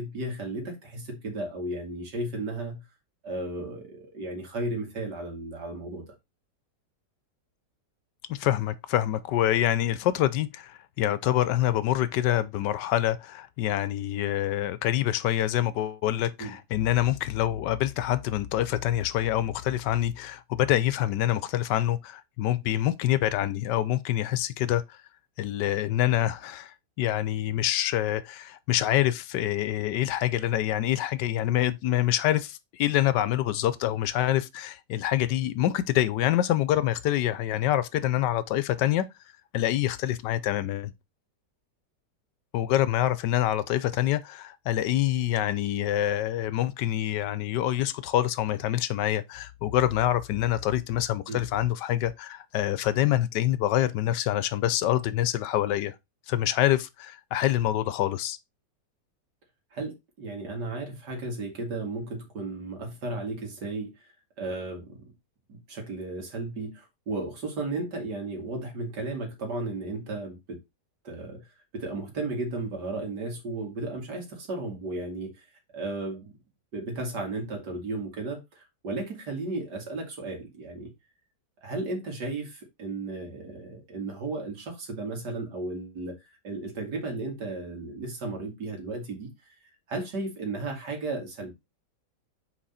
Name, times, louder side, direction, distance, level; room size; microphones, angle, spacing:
voice 1, 0.0-2.8 3.2-6.0 16.4-16.6 51.3-51.4 59.7-63.9 64.4-65.1 65.5-70.6 71.0-71.4 71.7-75.5 75.7-76.3 76.7-80.9 81.6-89.3 89.9-91.5, right 2 dB, 70° right, 2.7 m, -34 dB
voice 2, 8.3-25.0 25.4-39.1 39.5-40.9 42.5-55.9 56.3-58.4, left 12 dB, 80° left, 1.2 m, -26 dB
5.9 x 4.8 x 4.1 m
omnidirectional pair, 1.9 m